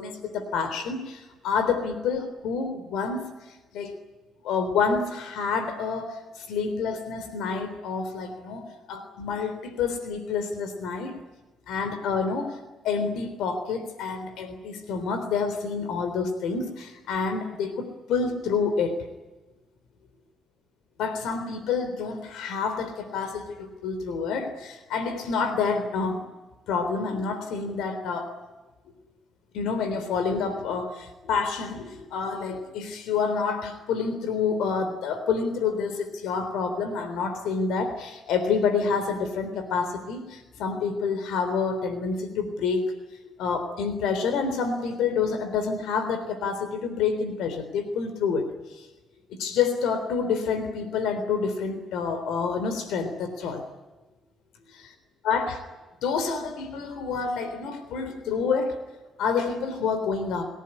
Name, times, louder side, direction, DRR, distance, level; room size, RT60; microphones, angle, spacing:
voice 1, 0.0-3.2 3.7-4.0 4.4-11.2 11.7-12.6 12.8-19.0 21.0-26.3 26.7-28.3 29.5-42.8 43.2-48.5 48.7-48.9 49.4-53.6 55.2-55.6 56.0-58.8 59.2-60.5, left 5 dB, 90° left, 9 dB, 3.6 m, -28 dB
27.5 x 17.5 x 9.9 m, 1.1 s
cardioid pair, 90°, 0 cm